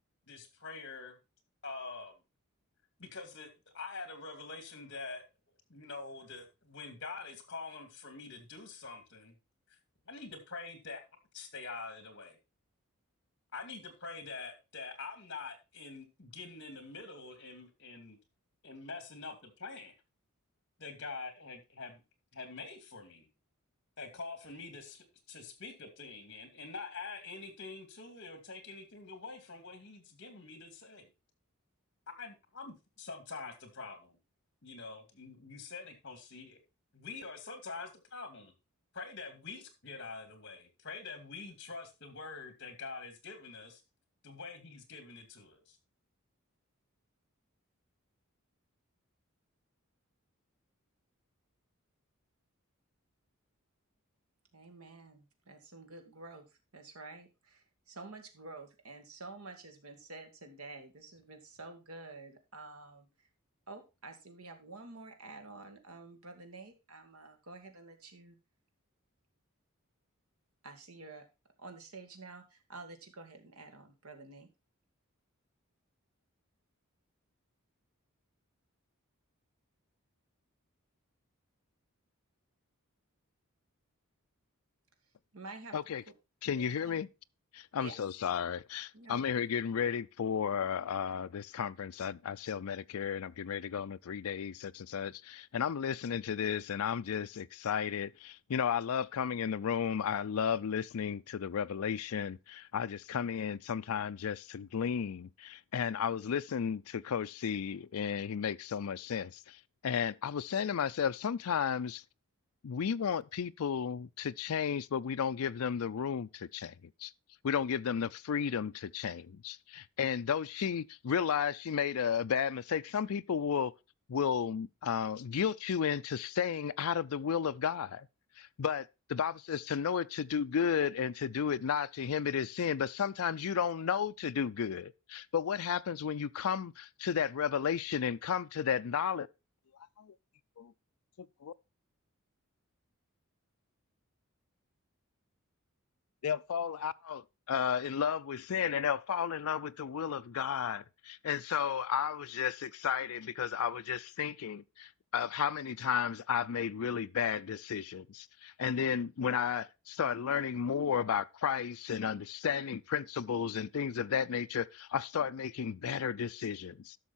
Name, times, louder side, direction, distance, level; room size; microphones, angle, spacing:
voice 1, 0.3-1.2 1.6-2.1 3.0-5.2 5.7-9.3 10.1-11.0 11.3-12.4 13.5-18.2 18.6-19.9 20.8-22.0 22.3-23.3 24.0-31.1 32.2-34.2 34.6-36.6 36.9-38.5 38.9-43.8 44.2-45.8, left 4 dB, 55° left, 2.4 m, -45 dB
voice 2, 54.5-56.5 56.7-63.1 63.7-68.4 70.6-71.2 71.6-74.5 85.3-85.8 86.6-86.9 87.8-88.0 88.9-89.5, right 3 dB, 85° right, 2.2 m, -49 dB
voice 3, 86.4-87.1 87.5-112.0 112.6-116.7 117.0-117.1 117.4-123.7 124.1-128.1 128.4-139.3 140.0-140.1 140.6-140.7 141.2-141.5 146.2-167.0, left 7 dB, 80° left, 0.4 m, -33 dB
12.0 x 6.4 x 4.2 m
head